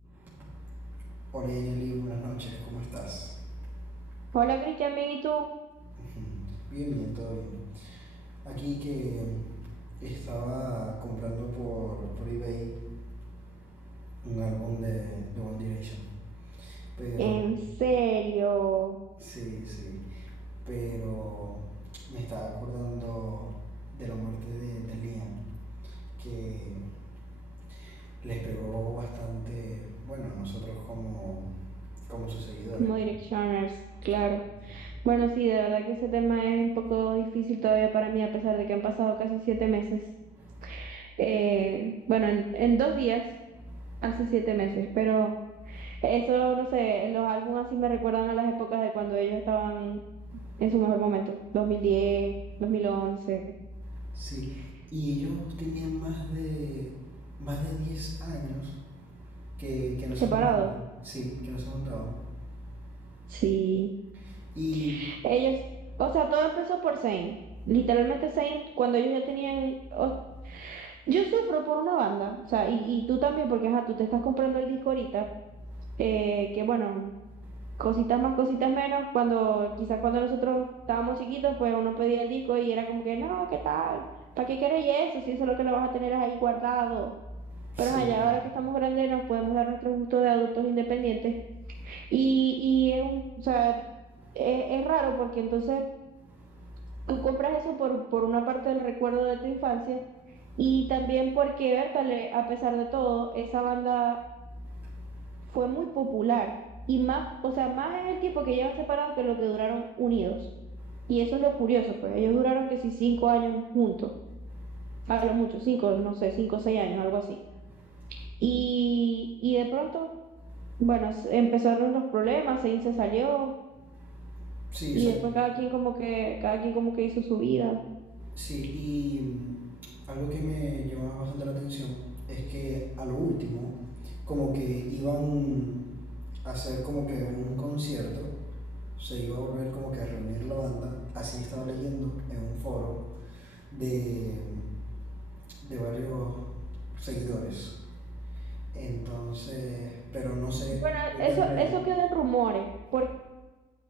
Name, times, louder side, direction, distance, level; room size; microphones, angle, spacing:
voice 1, 0.0-4.4 5.9-17.4 19.2-33.2 34.1-34.2 34.5-35.1 40.3-40.8 43.7-44.1 45.7-46.0 50.2-50.7 52.5-52.8 53.7-63.4 64.1-65.2 70.6-70.7 75.7-76.0 77.4-77.9 87.4-88.3 91.7-92.0 94.2-94.4 96.3-97.1 100.3-100.7 104.6-105.6 106.9-107.0 110.8-111.2 114.5-115.1 117.7-118.3 120.5-120.8 123.9-125.3 128.1-151.8, right 1 dB, 10° right, 2.8 m, -36 dB
voice 2, 4.3-5.5 17.2-19.0 32.8-40.0 40.6-43.3 44.0-45.3 45.7-50.0 50.6-53.5 60.2-60.7 63.3-63.9 64.7-65.6 66.0-67.4 67.7-70.1 70.4-75.3 76.0-77.1 77.8-84.0 84.4-87.1 87.8-91.3 91.8-93.8 94.3-95.8 97.1-100.0 100.6-104.2 105.5-106.5 106.9-110.5 111.1-114.1 115.1-117.4 118.1-120.1 120.8-123.5 124.9-127.8 150.8-153.1, right 7 dB, 55° right, 0.6 m, -27 dB
8.7 x 8.4 x 3.4 m
cardioid pair, 110°, 17 cm